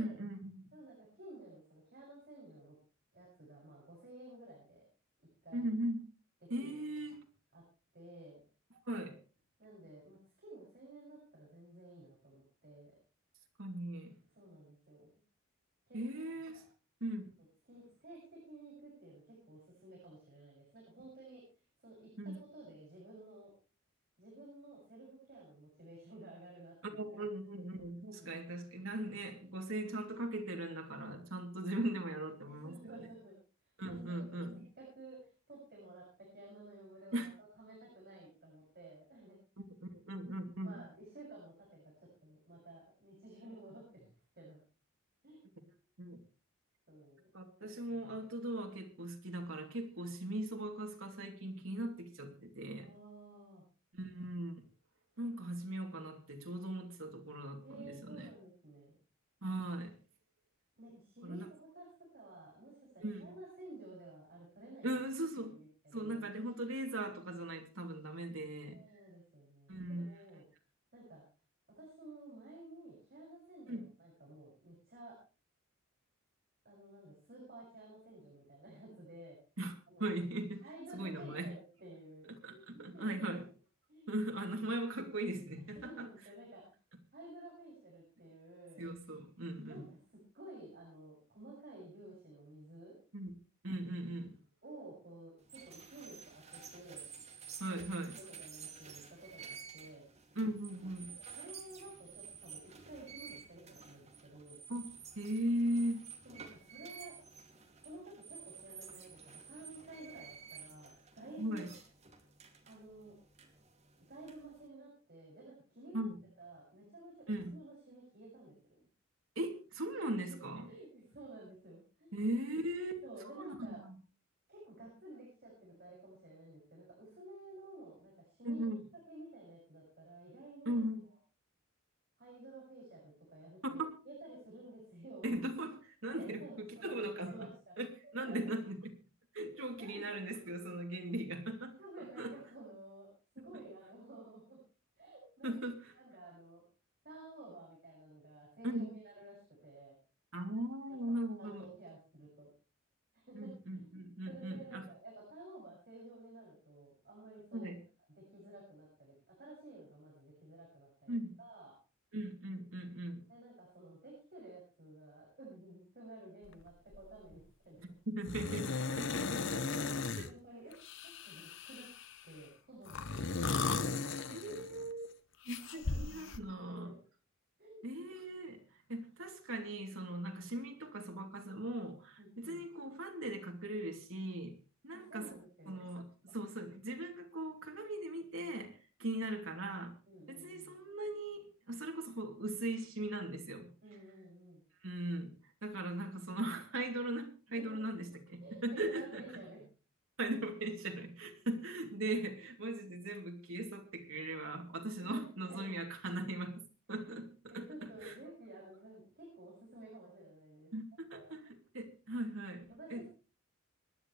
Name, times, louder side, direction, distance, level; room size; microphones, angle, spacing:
voice 1, 0.0-0.7 5.5-6.0 6.5-7.2 8.9-9.2 13.6-14.2 15.9-16.6 17.0-17.3 22.2-22.4 26.8-33.1 33.8-34.6 37.1-37.3 39.8-40.8 46.0-46.2 47.3-52.9 53.9-54.6 55.2-58.3 59.4-60.0 61.2-61.5 63.0-63.3 64.8-65.5 65.9-68.8 69.7-70.0 73.7-73.9 79.6-79.7 80.0-80.6 80.9-81.5 82.4-83.4 84.1-86.1 88.8-89.8 93.1-93.3 93.6-94.3 97.6-98.1 100.3-101.1 104.7-104.9 105.1-106.1 111.4-111.7 115.9-116.2 117.3-117.5 119.3-120.7 122.1-123.0 123.3-124.0 128.4-128.8 130.6-131.0 133.6-133.9 135.2-137.5 137.8-138.9 139.3-142.4 145.4-145.9 148.6-149.0 150.3-151.6 153.3-154.8 157.5-157.8 161.1-161.4 162.1-163.2 167.8-169.6 170.2-170.3 174.3-175.1 175.4-176.9 177.8-178.6 178.9-184.5 184.8-185.3 185.7-186.1 186.3-190.0 190.3-193.7 194.8-199.2 200.2-206.6 206.9-207.7 208.0-208.1 210.7-211.4 211.7-212.6 212.9-213.0, right 1 dB, 75° right, 3.1 m, -39 dB
voice 2, 0.7-2.8 3.1-4.8 5.4-5.7 6.6-6.8 7.5-7.6 7.9-8.4 9.6-12.9 14.4-15.1 15.9-16.2 16.5-16.6 17.7-21.4 21.8-23.5 24.2-27.0 28.1-28.3 32.4-33.4 33.9-37.3 37.6-39.4 40.6-41.8 42.2-44.1 44.3-44.6 45.2-45.4 46.9-47.3 47.7-48.1 52.8-53.6 57.6-59.0 60.8-62.7 63.1-64.9 65.4-66.3 68.7-70.5 70.9-71.2 71.8-75.1 76.6-79.4 79.9-80.1 80.6-83.4 83.9-84.1 85.7-86.6 87.1-88.9 89.7-90.0 90.3-93.0 94.6-97.1 97.7-97.8 98.2-100.1 101.3-104.6 106.2-107.1 107.8-111.7 112.6-113.1 114.0-116.1 116.4-118.8 120.6-122.1 123.0-123.8 124.5-128.6 129.1-130.8 132.2-135.3 136.1-137.7 138.0-138.6 139.4-140.2 141.8-143.1 143.3-144.6 145.0-145.6 145.9-146.6 147.0-149.4 149.6-150.0 151.1-152.5 153.1-157.8 158.2-161.8 163.3-167.8 169.5-170.7 171.0-171.9 172.2-174.0 175.7-176.3 176.6-177.0 177.6-177.8 182.2-182.7 184.9-185.8 186.4-186.5 190.1-190.8 193.8-194.6 197.5-197.8 198.4-199.7 205.0-205.7 207.5-210.7 211.1-211.3 212.7-213.0, right 2 dB, 50° right, 7.0 m, -53 dB
sound 1, 95.4-114.7, right 7 dB, 30° right, 2.6 m, -52 dB
sound 2, 166.5-166.6 166.9-167.4 168.3-170.3 170.8-172.2 172.9-174.9 175.5-176.4, left 4 dB, 60° left, 0.9 m, -37 dB
25.5 x 11.0 x 3.3 m
head